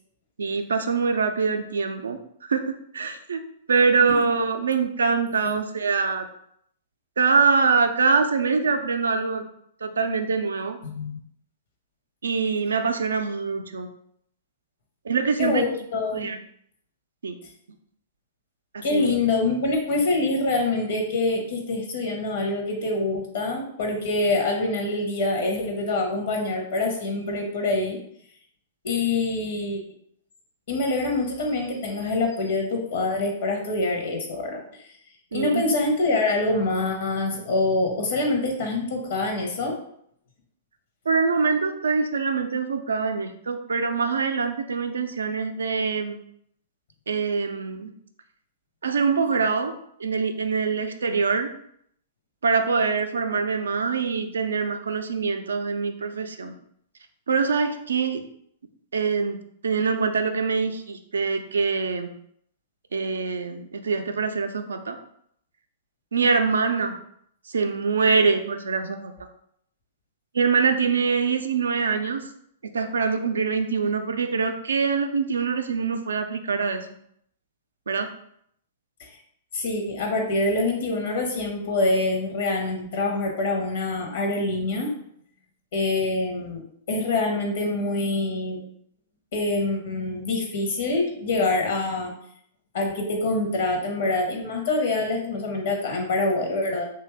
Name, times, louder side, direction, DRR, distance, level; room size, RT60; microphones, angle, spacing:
voice 1, 0.4-3.4 3.7-6.3 7.2-9.5 9.8-10.8 12.2-13.9 15.0-15.7 16.1-16.4 17.2-17.4 18.7-19.2 35.3-35.6 41.1-46.2 47.1-47.9 48.8-49.7 50.0-51.5 52.4-56.6 57.3-58.2 58.9-59.4 59.6-62.1 62.9-65.0 66.1-66.9 67.5-69.1 70.3-72.2 72.7-76.9 77.9-78.1, right 5 dB, 75° right, 7 dB, 0.3 m, -24 dB
voice 2, 10.8-11.2 15.4-16.3 18.8-28.0 28.8-29.8 30.7-34.6 35.3-39.8 79.5-84.9 85.7-86.6 86.9-88.6 89.3-92.1 92.7-96.8, left 2 dB, 65° left, 2 dB, 0.6 m, -25 dB
2.7 x 2.2 x 3.3 m, 0.69 s
figure-of-eight pair, 105°, 0 cm